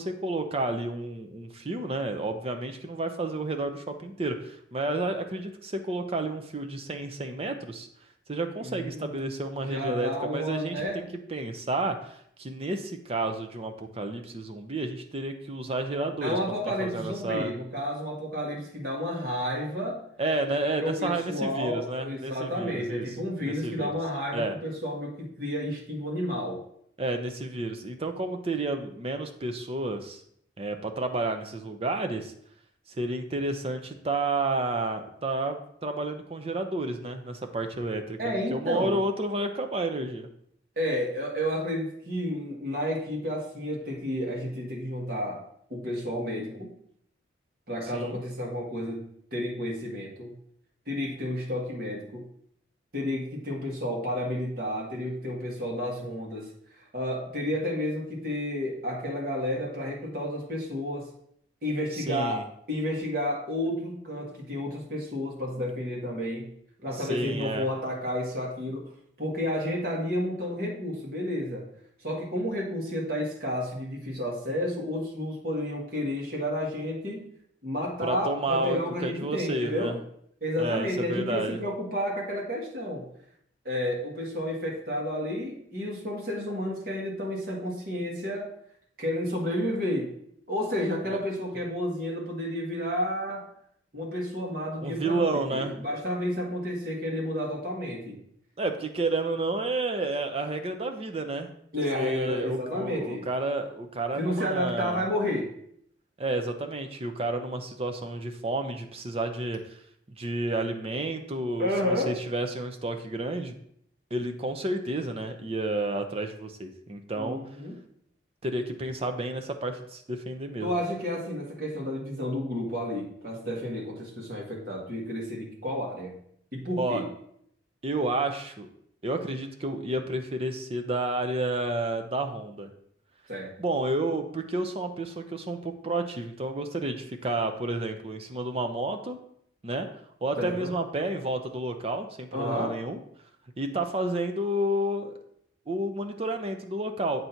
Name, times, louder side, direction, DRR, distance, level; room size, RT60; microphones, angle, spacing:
voice 1, 0.0-7.9 8.3-16.4 16.8-17.5 20.2-23.1 23.4-23.9 24.3-24.5 27.0-30.2 30.6-32.3 32.9-38.2 38.5-40.3 47.9-48.2 61.9-62.4 66.9-67.7 78.0-80.0 80.6-81.6 91.1-91.2 94.8-95.8 98.6-101.5 101.9-105.0 106.2-109.8 110.1-113.6 114.1-117.4 118.4-120.7 126.8-127.0 127.8-128.7 129.0-132.7 133.6-139.2 139.6-139.9 140.2-143.0 143.6-145.1 145.7-147.2, right 2 dB, 30° right, 6 dB, 0.5 m, -31 dB
voice 2, 8.6-9.1 9.7-11.0 16.2-20.0 20.8-26.6 38.2-39.0 40.8-45.4 45.7-46.7 47.7-50.3 50.9-52.2 52.9-56.5 56.9-61.1 61.6-62.4 62.7-66.5 66.8-68.9 69.2-71.7 72.0-77.3 77.6-80.0 80.4-83.1 83.6-88.5 89.0-90.1 90.5-93.5 93.9-98.2 101.7-103.2 104.2-105.5 111.6-112.1 117.2-117.7 120.6-126.1 126.5-127.1 133.3-133.5 140.4-140.7 142.3-142.7, left 1 dB, 50° right, -2 dB, 1.5 m, -31 dB
7.5 x 2.7 x 5.7 m, 0.69 s
head